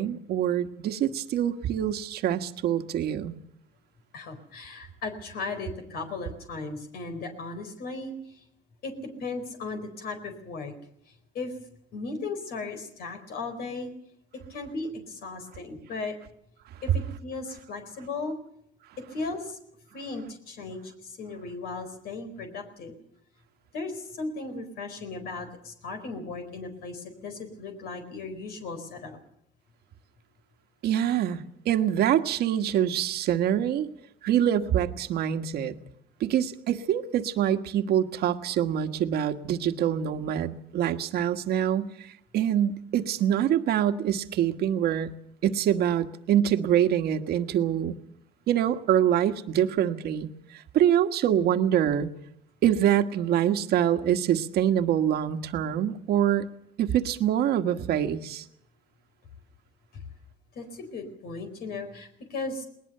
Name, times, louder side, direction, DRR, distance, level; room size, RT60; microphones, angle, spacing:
voice 1, 0.0-3.4 30.8-33.9 34.2-35.8 36.2-45.1 45.4-48.0 48.5-52.1 52.6-56.5 56.8-58.4, right 10 dB, 70° right, 8 dB, 1.5 m, -25 dB
voice 2, 4.1-8.4 8.8-8.9 9.2-10.7 11.1-11.6 11.9-13.9 14.5-16.1 16.8-18.3 19.1-19.6 19.9-22.9 23.7-29.2 59.9-60.0 60.5-62.7, left 3 dB, 65° left, 6 dB, 4.5 m, -36 dB
20.0 x 20.0 x 6.7 m, 0.74 s
cardioid pair, 110°, 17 cm